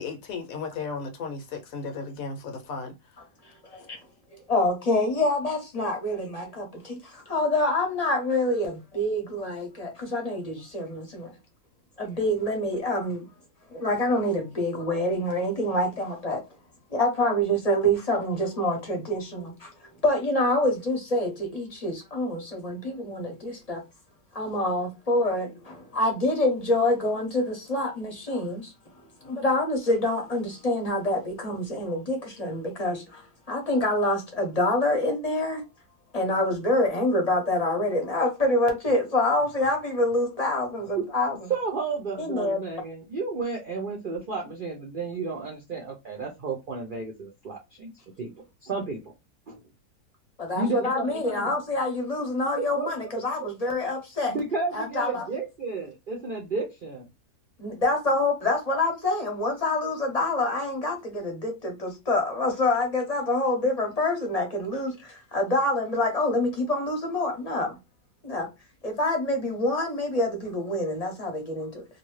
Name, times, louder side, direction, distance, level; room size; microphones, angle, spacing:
voice 1, 0.0-2.9, left 4 dB, 70° left, 1.1 m, -35 dB
voice 2, 3.6-4.0 4.5-11.3 12.0-13.2 13.7-16.4 16.9-19.7 20.0-23.8 24.3-28.7 29.2-33.2 33.5-35.6 36.1-41.3 42.2-42.6 50.4-54.3 54.7-55.3 57.6-67.8 68.2-68.5 68.8-71.8, left 1 dB, 35° left, 0.7 m, -26 dB
voice 3, 41.5-47.9 48.2-48.3 48.6-49.0 49.5-49.6 50.6-51.5 52.8-52.9 54.3-57.1, right 4 dB, 55° right, 0.5 m, -32 dB
2.6 x 2.6 x 3.1 m
omnidirectional pair, 1.7 m